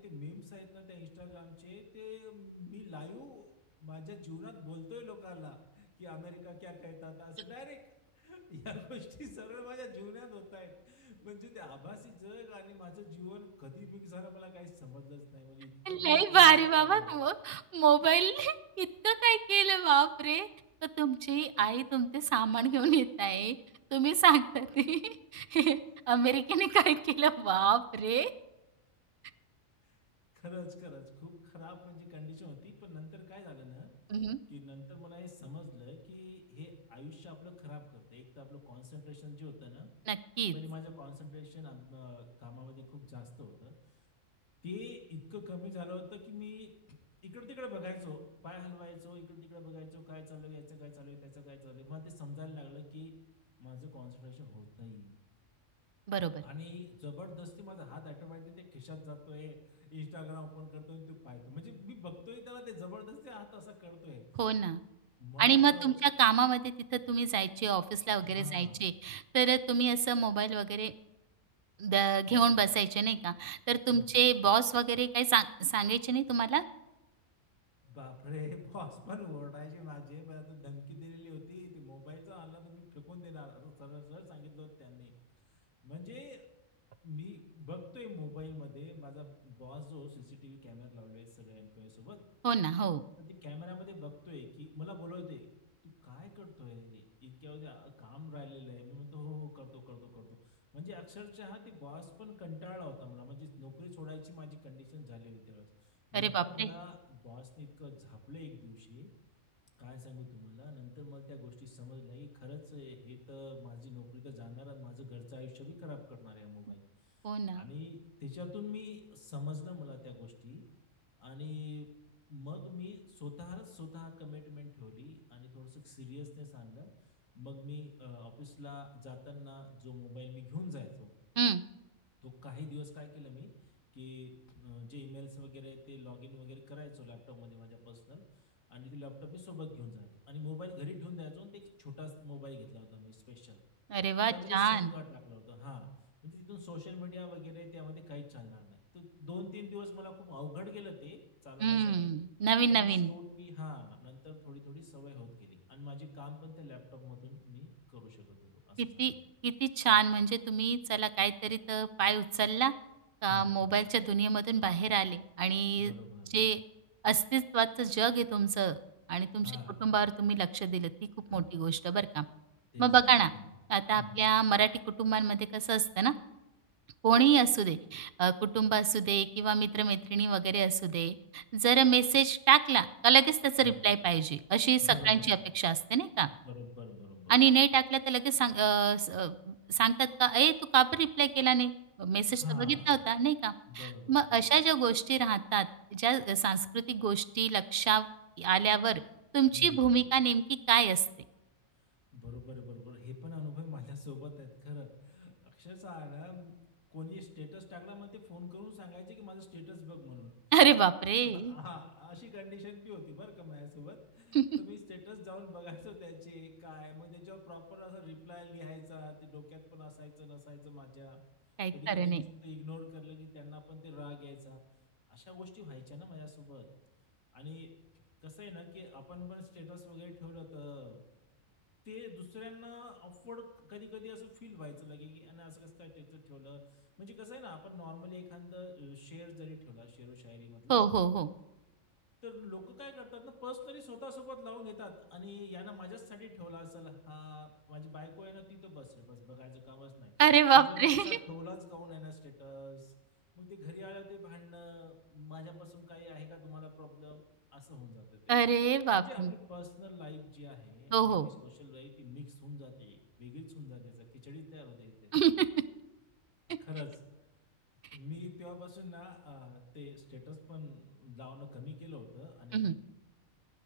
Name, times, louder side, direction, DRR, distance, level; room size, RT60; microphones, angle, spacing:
voice 1, 0.0-3.5 3.8-7.8 8.2-17.1 30.4-33.9 34.5-39.9 40.5-43.7 44.6-47.0 47.2-53.1 53.6-55.1 56.4-64.2 65.2-66.0 68.1-68.9 72.3-72.4 73.9-74.2 77.8-85.1 85.8-86.5 87.0-92.2 93.2-95.5 95.8-105.7 106.1-109.1 109.8-116.8 117.5-120.6 121.2-121.9 122.3-126.9 127.3-131.1 132.2-133.5 133.9-138.2 138.7-143.6 144.3-145.9 146.2-152.1 152.7-159.1 163.3-163.7 165.8-166.5 169.4-170.0 171.3-171.5 172.7-173.5 173.9-174.3 183.6-183.8 184.8-185.4 186.4-187.4 192.3-192.9 193.7-194.6 199.5-200.1 202.1-206.6 206.9-210.3 211.2-221.2 221.7-224.6 225.1-226.7 227.3-227.7 228.2-231.0 231.9-240.9 242.2-250.1 250.5-252.9 253.4-257.2 257.5-258.4 258.9-265.1 266.6-267.0 267.9-272.8, left 4 dB, 70° left, 4 dB, 2.4 m, -46 dB
voice 2, 15.9-20.5 21.0-23.6 23.9-25.8 26.1-28.3 34.1-34.4 40.1-40.5 56.1-56.4 64.4-64.8 65.4-70.9 71.8-76.6 92.4-93.0 106.1-106.7 116.7-116.8 117.2-117.6 131.4-131.6 143.9-144.9 151.6-153.1 158.8-159.1 159.4-162.7 163.2-165.9 166.3-166.6 167.0-168.8 169.1-169.5 169.8-170.9 171.3-172.2 172.8-173.3 173.7-174.7 175.0-176.1 177.0-186.3 187.3-191.7 192.0-198.1 198.4-199.0 199.3-201.0 210.5-211.5 214.3-214.4 221.6-222.2 240.7-241.3 250.2-251.2 258.3-259.3 260.9-261.3 265.1-265.5 272.5-272.7, right 8 dB, 55° right, 15 dB, 0.7 m, -27 dB
16.5 x 10.5 x 4.9 m, 0.99 s
omnidirectional pair, 1.4 m